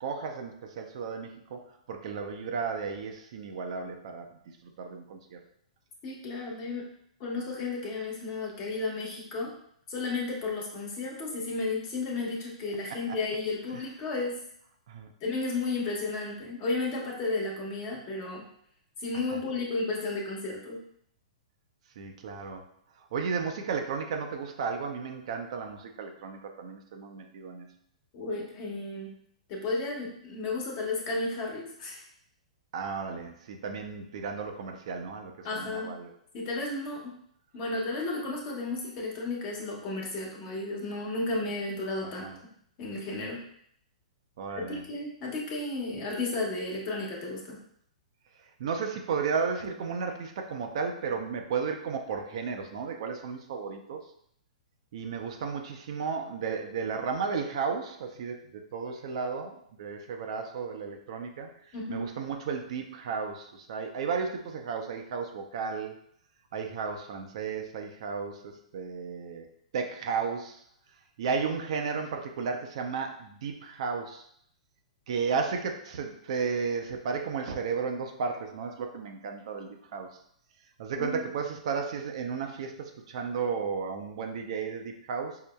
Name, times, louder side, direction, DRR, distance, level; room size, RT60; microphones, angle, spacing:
voice 1, 0.0-1.6 1.9-4.3 4.6-5.4 13.1-13.2 14.9-15.1 22.0-22.6 23.0-27.7 32.7-36.1 42.2-42.4 44.4-44.9 48.6-54.0 54.9-61.5 61.9-66.0 66.5-69.5 69.7-70.6 71.2-74.3 75.1-80.2 80.8-85.4, right 5 dB, 60° right, 3 dB, 0.5 m, -34 dB
voice 2, 6.0-6.9 7.2-9.5 9.9-14.4 15.2-18.4 19.0-20.8 28.1-29.1 29.5-32.0 35.4-35.9 36.3-37.1 37.5-42.3 42.8-43.4 44.6-47.6 61.7-62.0 80.9-81.2, left 3 dB, 40° left, -2 dB, 1.1 m, -33 dB
5.5 x 2.0 x 2.3 m, 0.66 s
hypercardioid pair, 120°, 4 cm